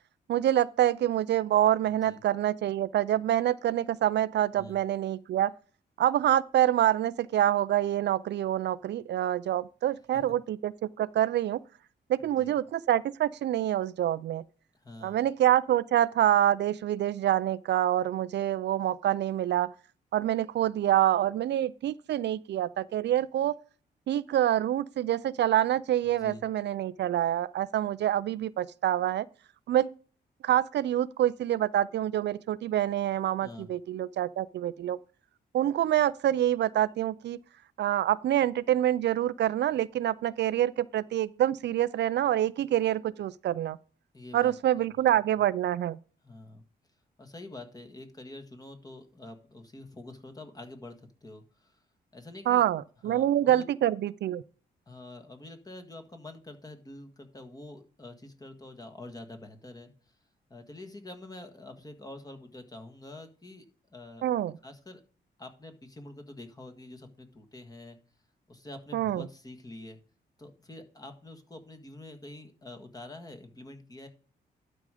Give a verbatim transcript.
मुझे लगता है कि मुझे और मेहनत जी। करना चाहिए था। जब मेहनत करने का समय था तब हुँ। मैंने नहीं किया। अब हाथ-पैर मारने से क्या होगा, ये नौकरी, वो नौकरी अ, जॉब तो हुँ, ख़ैर वो हुँ। टीचरशिप का कर रही हूँ, लेकिन मुझे जी। उतना सैटिस्फैक्शन नहीं है उस जॉब में। अ, हाँ। मैंने क्या सोचा था देश-विदेश जाने का और मुझे वो मौका नहीं मिला और मैंने खो दिया और मैंने ठीक से नहीं किया था। करियर को ठीक रूट से जैसे चलाना चाहिए वैसे जी। मैंने नहीं चलाया। ऐसा मुझे अभी भी पछतावा है। मैं ख़ासकर यूथ को इसीलिए बताती हूँ, जो मेरी छोटी बहनें हैं, मामा की हाँ। बेटी लोग, चाचा की बेटी लोग, उनको मैं अक्सर यही बताती हूँ कि अ, अपने एंटरटेनमेंट ज़रूर करना, लेकिन अपना करियर के प्रति एकदम सीरियस रहना और एक ही करियर को चूज़ करना ये और बात उसमें तो बिल्कुल है। आगे बढ़ना है। हाँ, और सही बात है, एक करियर चुनो तो आप उसी पे फ़ोकस करो तो आप आगे बढ़ सकते हो। ऐसा नहीं कि हाँ, हाँ, मैंने ये और मुझे गलती कर दी थी। हाँ, और मुझे लगता है जो आपका मन करता है, दिल करता है वो अ, चीज़ करो तो जा और ज़्यादा बेहतर है। अ, चलिए इसी क्रम में मैं आपसे एक और सवाल पूछना चाहूँगा कि अ, हुँ, ख़ासकर आपने पीछे मुड़कर तो देखा होगा कि जो सपने टूटे हैं, उससे आपने हुँ। बहुत सीख ली है। तो फिर आपने उसको अपने जीवन में कहीं अ, उतारा है, इम्प्लीमेंट किया है?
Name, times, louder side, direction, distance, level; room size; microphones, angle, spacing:
voice 1, 0.3-5.5 6.0-10.7 11.0-11.6 12.1-14.4 15.0-19.7 20.1-23.5 24.1-29.3 29.7-29.9 30.4-35.0 35.5-37.4 37.8-43.8 44.3-46.0 52.5-54.4 64.2-64.5 68.9-69.2, right 12 dB, 70° right, 0.4 m, -26 dB
voice 2, 1.9-2.2 4.6-4.8 10.1-10.2 12.2-12.6 14.7-15.2 26.2-26.4 33.4-33.7 44.1-45.2 46.2-46.6 47.2-51.8 52.1-52.6 53.0-53.6 54.9-60.2 60.5-64.2 64.6-65.0 65.4-68.0 68.5-70.0 70.4-74.1, left 2 dB, 20° left, 1.7 m, -46 dB
12.0 x 5.0 x 5.0 m
cardioid pair, 105°, 18 cm